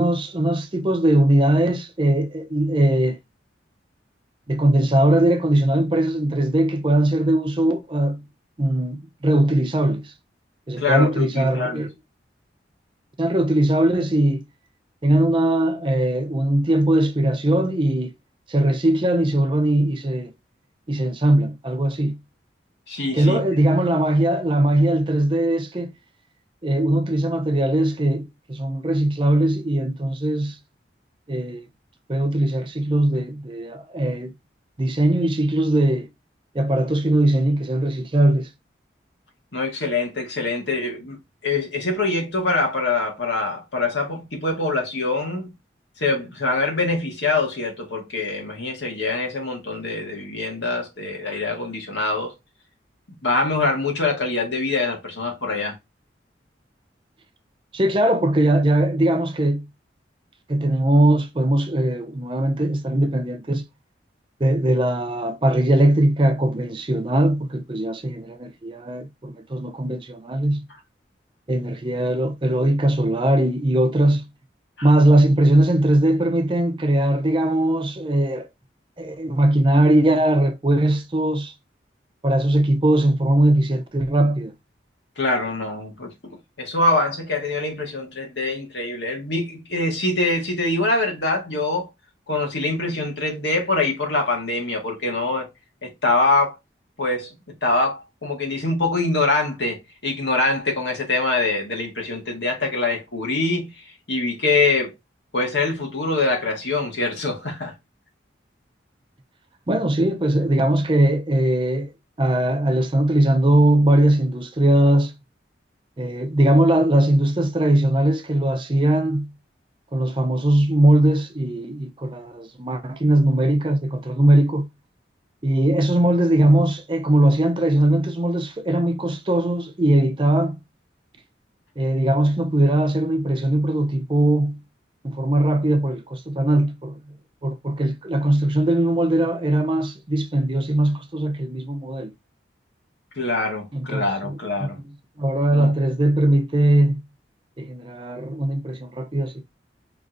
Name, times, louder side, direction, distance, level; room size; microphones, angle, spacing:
voice 1, 0.0-3.2 4.5-8.2 8.6-10.1 10.7-11.9 13.2-14.4 15.0-18.1 18.5-20.3 20.9-22.2 23.1-25.9 26.6-30.6 31.3-31.6 32.1-34.3 34.8-36.1 36.5-38.5 57.7-59.7 60.5-63.6 64.4-70.7 71.5-74.3 74.8-78.5 79.0-81.5 82.2-84.5 109.7-111.9 112.2-115.1 116.0-119.3 119.9-124.7 125.4-130.6 131.8-134.6 135.0-137.2 137.4-142.1 143.7-144.7 145.2-147.0 147.6-149.4, right 1 dB, 25° right, 0.5 m, -20 dB
voice 2, 10.8-11.8 22.9-23.4 39.5-41.2 41.4-45.5 46.0-52.3 53.2-55.8 74.8-74.9 85.2-86.1 86.6-91.9 92.3-95.5 95.8-96.6 97.0-97.3 97.6-103.7 104.1-104.9 105.3-107.7 143.2-144.8 145.5-145.7, left 2 dB, 80° left, 1.8 m, -24 dB
5.0 x 3.1 x 2.5 m
head